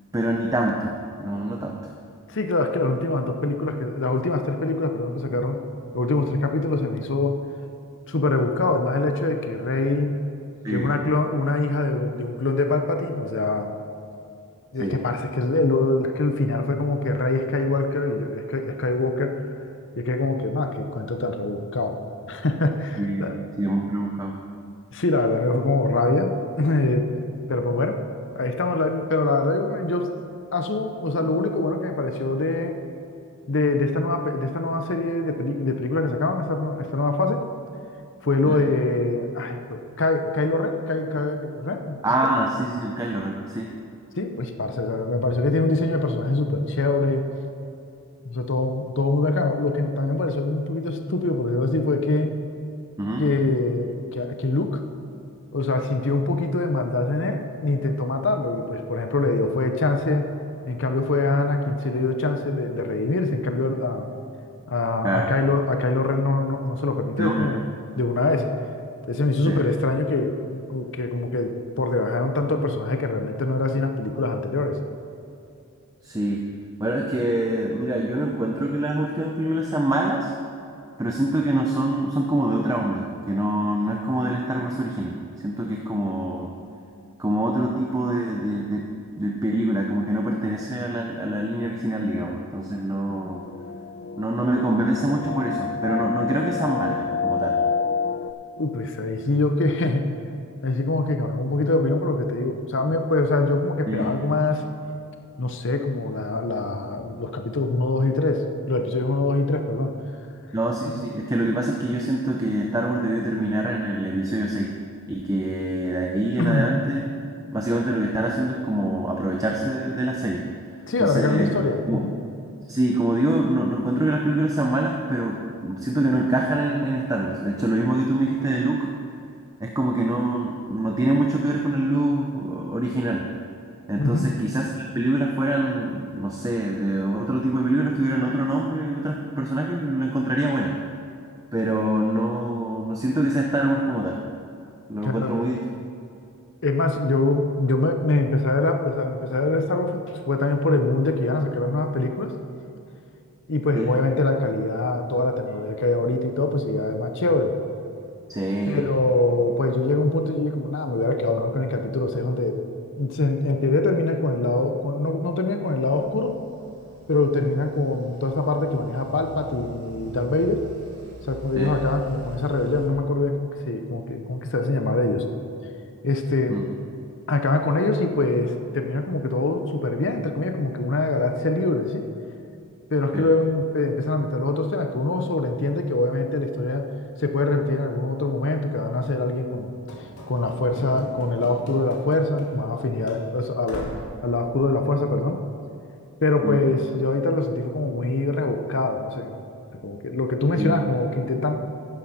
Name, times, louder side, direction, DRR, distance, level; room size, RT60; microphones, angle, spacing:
voice 1, 0.1-0.9 1.2-1.8 10.6-10.9 14.8-15.0 23.0-24.3 38.4-38.6 42.0-43.7 53.0-53.2 65.0-65.3 67.2-67.5 69.5-69.6 76.0-76.4 76.8-80.4 81.0-85.2 85.4-86.5 87.2-88.8 89.2-93.4 94.2-97.6 103.9-104.1 110.5-114.7 115.1-117.0 117.5-120.4 121.0-121.5 121.9-122.0 122.7-125.4 125.6-128.9 129.6-133.3 133.9-140.7 141.5-144.2 144.9-145.6 153.8-153.9 158.3-158.9 171.6-171.7 176.5-176.7 183.1-183.3 196.4-196.6 200.5-200.8, right 1 dB, 15° right, 1 dB, 0.7 m, -25 dB
voice 2, 2.3-5.6 5.9-7.4 8.1-10.1 10.7-13.7 14.7-19.4 19.9-22.0 22.3-23.4 24.9-27.1 27.5-28.0 28.3-30.1 30.5-32.8 33.5-37.4 38.2-42.0 44.2-47.3 48.2-52.4 53.2-54.8 55.5-60.3 60.7-64.1 64.7-67.6 68.0-68.5 69.1-74.8 98.6-100.1 100.6-104.6 105.4-109.9 110.9-111.0 116.4-116.7 120.9-122.1 134.0-134.3 145.0-145.5 146.6-152.3 153.5-157.5 158.7-162.7 163.0-166.4 167.1-170.7 171.2-175.3 176.0-176.6 177.3-182.0 182.9-186.9 187.2-189.7 190.3-193.9 194.2-195.4 196.2-199.3 199.7-201.7, left 2 dB, 55° left, 6 dB, 0.8 m, -24 dB
sound 1, 93.1-98.3, left 5 dB, 40° left, 0.3 m, -28 dB
sound 2, 165.9-172.9, equal, 85° right, 1.9 m, -45 dB
Run / Slam, 189.9-192.8 193.0-193.2 193.6-194.1, equal, 85° left, 2.2 m, -40 dB
11.5 x 10.0 x 4.3 m, 2.6 s
head